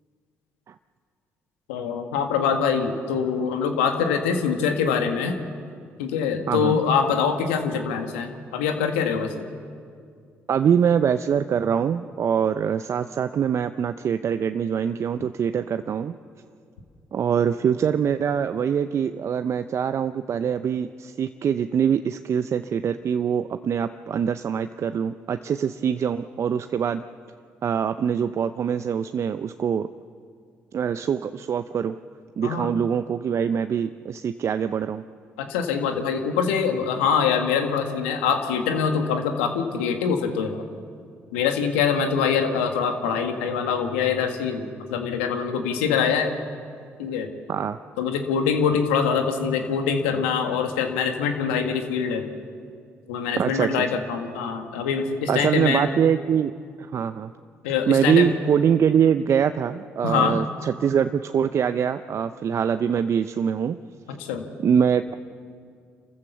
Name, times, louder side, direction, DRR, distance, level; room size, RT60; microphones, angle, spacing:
voice 1, 1.7-5.4 6.0-9.5 32.4-32.7 35.4-40.7 41.3-46.3 47.0-47.3 48.0-52.2 53.1-55.9 57.6-58.3 60.0-60.3 64.1-64.4, left 6 dB, 90° left, 5 dB, 1.7 m, -24 dB
voice 2, 10.5-16.1 17.1-27.0 27.6-29.9 30.7-32.0 32.4-35.0 47.5-47.8 53.4-53.7 55.3-56.5 56.8-57.3 57.9-63.8 64.6-65.2, right 8 dB, 55° right, 10 dB, 0.6 m, -23 dB
27.5 x 14.5 x 6.9 m, 2.2 s
hypercardioid pair, 55°, 6 cm